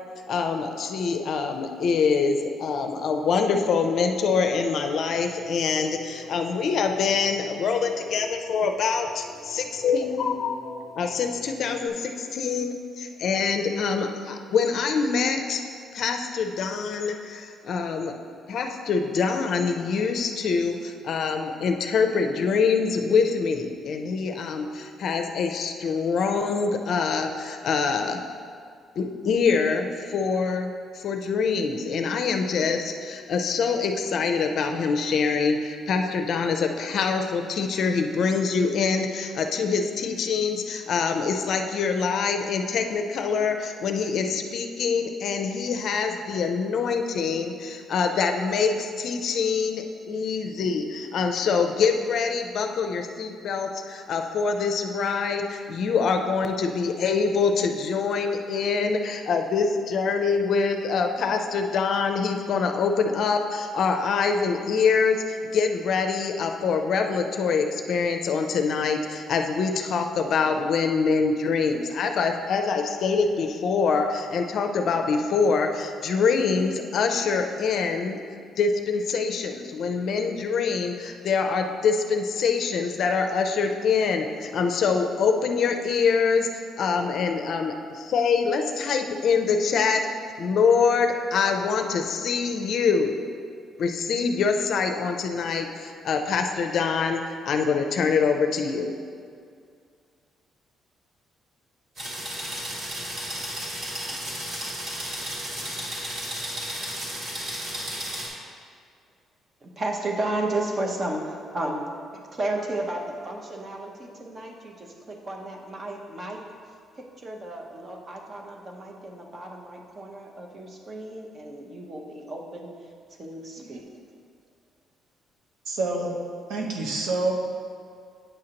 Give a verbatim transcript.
Um, she um, is um, a wonderful mentor in my life, and um, we have been rolling together for about sixteen, uh, since two thousand sixteen. And um, when I met Pastor Don, um, Pastor Don used to um, interpret dreams with me, and he um, has a strong uh, uh, ear for for dreams, and I am just uh, so excited about him sharing. Pastor Don is a powerful teacher. He brings you in uh, to his teachings. Um, it's like you're live in Technicolor when he is speaking, and he has the anointing uh, that makes teaching easy. Um, so get ready, buckle your seatbelts uh, for this ride. You are going to be able to join in uh, this journey with uh, Pastor Don. He's going to open up our eyes and ears. Get ready uh, for a revelatory experience on tonight as we talk about when men dreams. As I've, as I've stated before and talked about before, dreams usher in dispensations. When men dream, there are dispensations that are ushered in. Um, so open your ears um, and um, say, let's type in the chat, Lord, I want to see you. Receive your sight on tonight. Uh, Pastor Don, I'm going to turn it over to you. Pastor Don, just for some um, clarity about the functionality tonight, you just click on that mic, mic picture, the little icon of the mic in the bottom right corner of your screen, and you will be open to speak. So, thank you so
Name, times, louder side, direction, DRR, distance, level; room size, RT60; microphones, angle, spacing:
voice 1, 0.3-10.6 10.9-15.6 15.9-18.2 18.5-28.2 29.0-30.7 30.9-78.2 78.6-90.0 90.4-93.1 93.8-98.9, left 5 dB, 50° left, 5 dB, 0.5 m, -25 dB
Piano, 3.2-11.9, left 2 dB, 15° left, 0.7 m, -44 dB
sound 1, 102.0-108.3, equal, 45° right, 1.8 m, -33 dB
voice 2, 109.6-111.8 112.1-116.4 116.9-123.8, right 1 dB, 25° right, 1 dB, 0.8 m, -33 dB
voice 3, 125.7-126.2 126.5-127.3, right 2 dB, 85° right, 1 dB, 1.0 m, -27 dB
8.9 x 6.4 x 2.9 m, 2.2 s
cardioid pair, 160°, 0 cm